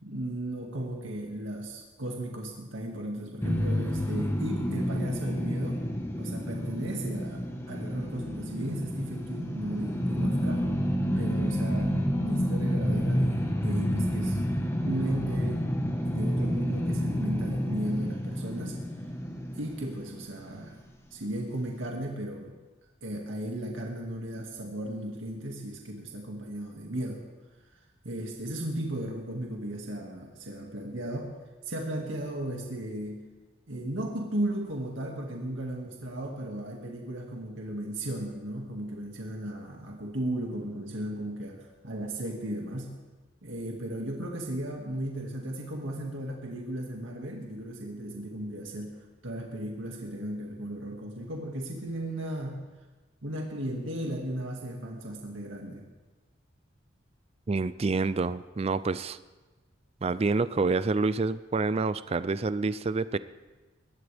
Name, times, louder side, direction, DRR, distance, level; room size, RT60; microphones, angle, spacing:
voice 1, 0.0-5.8 6.1-10.6 11.2-14.4 14.8-15.7 16.1-18.8 19.6-20.8 21.1-22.5 23.0-27.2 28.0-31.3 31.6-33.2 33.7-42.9 43.4-48.9 49.2-52.6 53.2-55.8, right 1 dB, 80° right, 0 dB, 2.1 m, -35 dB
Unfa Fart Remix, 3.4-20.6, equal, 15° left, 1.3 m, -29 dB
voice 2, 57.5-59.2 60.0-63.2, right 3 dB, 30° right, 15 dB, 0.4 m, -27 dB
21.5 x 17.5 x 3.5 m, 1.2 s
head